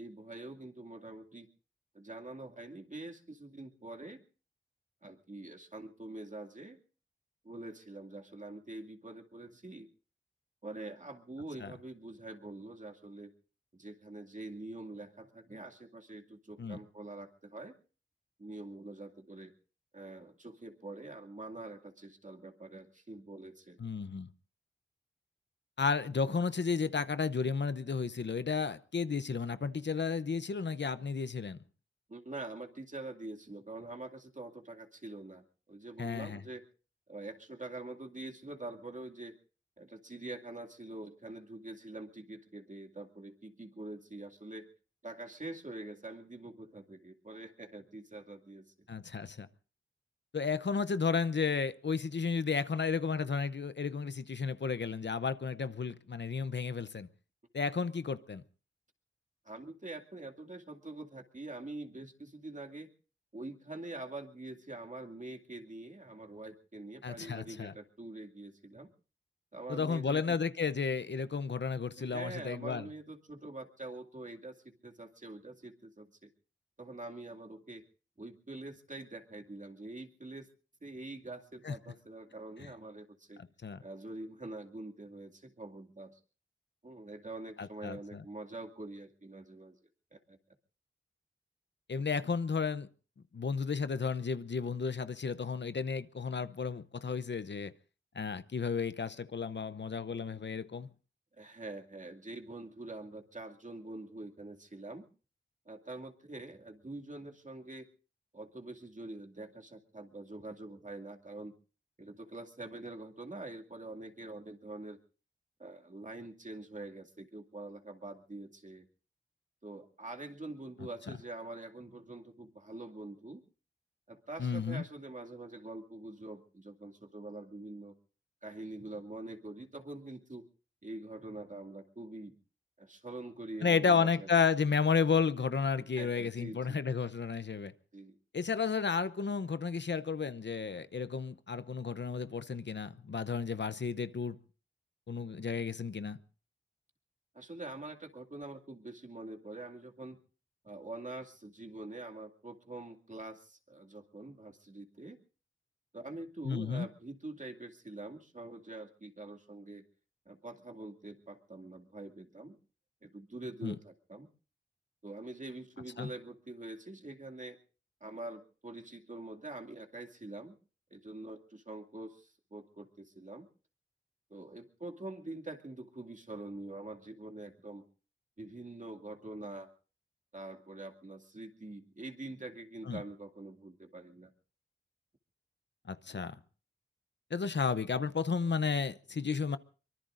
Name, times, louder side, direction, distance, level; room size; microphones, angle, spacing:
voice 1, 0.0-1.5 1.9-4.2 5.0-6.8 7.4-9.9 10.6-13.3 13.7-17.7 18.4-19.5 19.9-23.8 32.1-36.6 37.1-39.4 39.8-44.7 45.0-48.7 59.4-62.9 63.3-68.9 69.5-70.4 72.0-76.3 76.8-77.8 78.2-80.5 80.8-83.4 83.8-86.2 86.8-89.8 90.1-90.4 101.3-105.1 105.7-107.9 108.3-111.5 112.0-115.0 115.6-118.9 119.6-123.4 124.1-127.9 128.4-130.5 130.8-132.3 132.8-134.3 136.0-136.8 137.9-138.2 147.3-150.2 150.6-155.2 155.9-159.8 160.3-162.6 163.0-164.3 165.0-167.6 168.0-170.6 170.9-173.5 174.3-177.9 178.4-179.7 180.3-184.3, right 2 dB, 40° right, 2.3 m, -45 dB
voice 2, 23.8-24.3 25.8-31.6 36.0-36.4 48.9-49.5 50.3-57.1 57.5-58.4 67.0-67.7 69.7-72.9 81.6-81.7 83.6-83.8 87.6-88.2 91.9-92.9 93.3-97.7 98.2-100.9 124.4-124.8 133.6-137.7 138.3-144.4 145.1-146.2 156.4-156.9 163.6-163.7 166.0-166.1 182.9-183.0 185.9-186.4 187.3-189.6, left 5 dB, 65° left, 0.7 m, -32 dB
24.0 x 23.5 x 2.5 m
wide cardioid pair, 75°, 20 cm